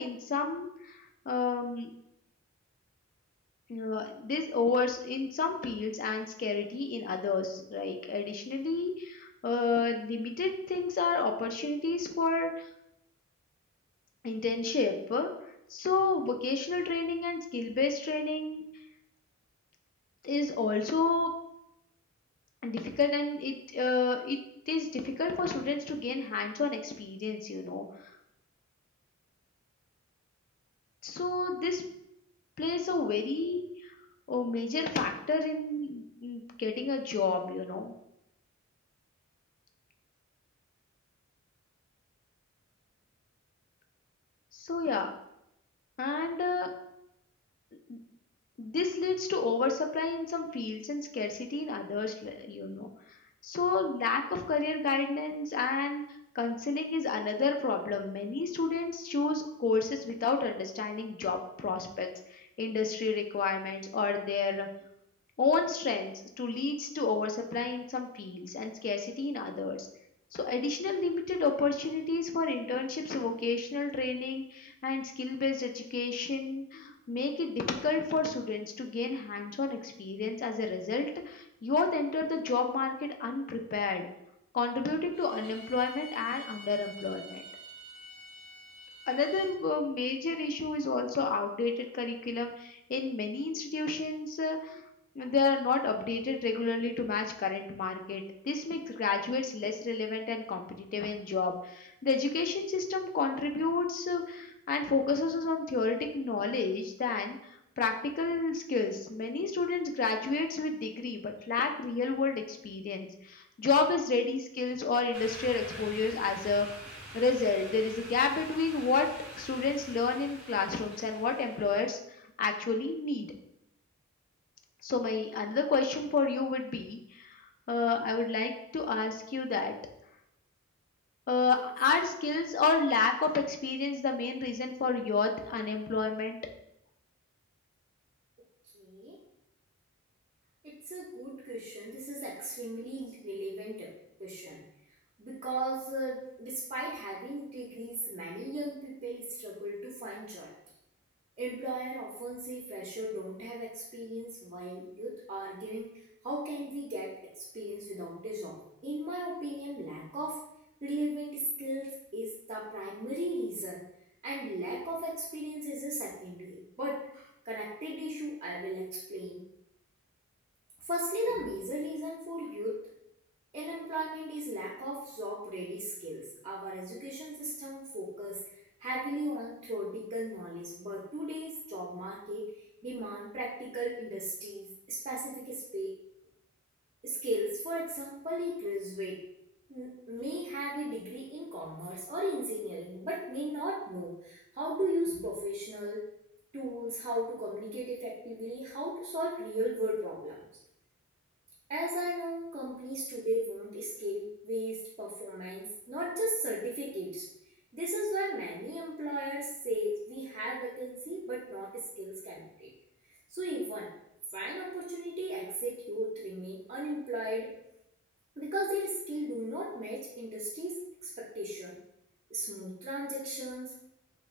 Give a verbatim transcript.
in some um, uh, this overs in some fields and scarcity in others. Like additionally, uh, limited things are opportunities for internship. So vocational training and skill based training is also difficult, and it uh, it is difficult for students to gain hands on experience, you know. So this plays a very uh, major factor in in getting a job, you know. So yeah, and uh, this leads to oversupply in some fields and scarcity in others, you know. So lack of career guidance and counseling is another problem. Many students choose courses without understanding job prospects, industry requirements, or their own strengths, to leads to oversupply in some fields and scarcity in others. So additional limited opportunities for internships, vocational training, and skill-based education make it difficult for students to gain hands-on experience. As a result, youth enter the job market unprepared, contributing to unemployment and underemployment. Another uh, major issue is also outdated curriculum. In many institutions, uh, they are not updated regularly to match current market. This makes graduates less relevant and competitive in job. The education system contributes uh, and focuses on theoretic knowledge than practical skills. Many students graduates with degree but lack real world experience. Job is ready skills or industrial exposures. As a result, there is a gap between what students learn in classrooms and what employers actually need. So my another question for you would be, uh, I would like to ask you that uh, are skills or lack of experience the main reason for youth unemployment? Okay, it's a good question. This is extremely relevant question because uh, despite having degrees, many young people struggle to find job. Employer often say fresher don't have experience while youth arguing how can we get experience without a job. In my opinion, lack of relevant skills is the primary reason and lack of experience is a secondary but connected issue I will explain. Firstly, the major reason for youth unemployment is lack of job ready skills. Our education system focus heavily on theoretical knowledge, but today's job market demand practical industries, specific spa- skills. For example, a graduate n- may have a degree in commerce or engineering but may not know how to use professional tools, how to communicate effectively, how to solve real world problems. As I know, companies today want skill based performance, not just certificates. This is why many employers say we have vacancy but not skills candidate. So even when opportunity exit youth remain unemployed because their skill do not match industry's expectation. Smooth transactions,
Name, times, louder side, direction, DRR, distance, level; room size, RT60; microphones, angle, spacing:
voice 1, 0.0-1.9 3.7-12.7 14.2-15.3 15.7-18.7 20.2-21.3 22.6-24.4 24.7-28.2 31.0-31.8 32.6-34.0 34.3-37.9 44.5-45.1 46.0-46.7 47.9-48.0 48.6-53.2 53.4-56.0 56.3-64.7 65.4-69.9 70.3-84.1 84.5-87.4 89.1-94.8 95.2-116.7 117.1-119.1 119.4-123.3 124.8-129.8 131.3-136.4, left 4 dB, 40° left, 5 dB, 0.3 m, -31 dB
Bowed string instrument, 85.1-89.6, left 1 dB, 10° left, 0.7 m, -48 dB
sound 1, 115.1-121.9, equal, 5° right, 1.0 m, -46 dB
voice 2, 138.7-139.2 140.6-143.9 144.2-144.6 145.2-150.5 151.4-155.9 156.2-157.1 157.4-158.6 158.8-160.4 160.8-163.8 164.2-169.4 170.8-172.8 173.5-178.4 178.8-182.4 182.8-185.9 187.0-189.2 189.7-196.0 196.5-200.4 201.7-207.3 207.7-212.7 213.3-213.9 214.3-217.5 218.4-220.7 221.0-221.8 222.3-223.7, equal, 30° right, -4 dB, 0.5 m, -36 dB
3.1 x 3.0 x 2.4 m, 0.80 s
head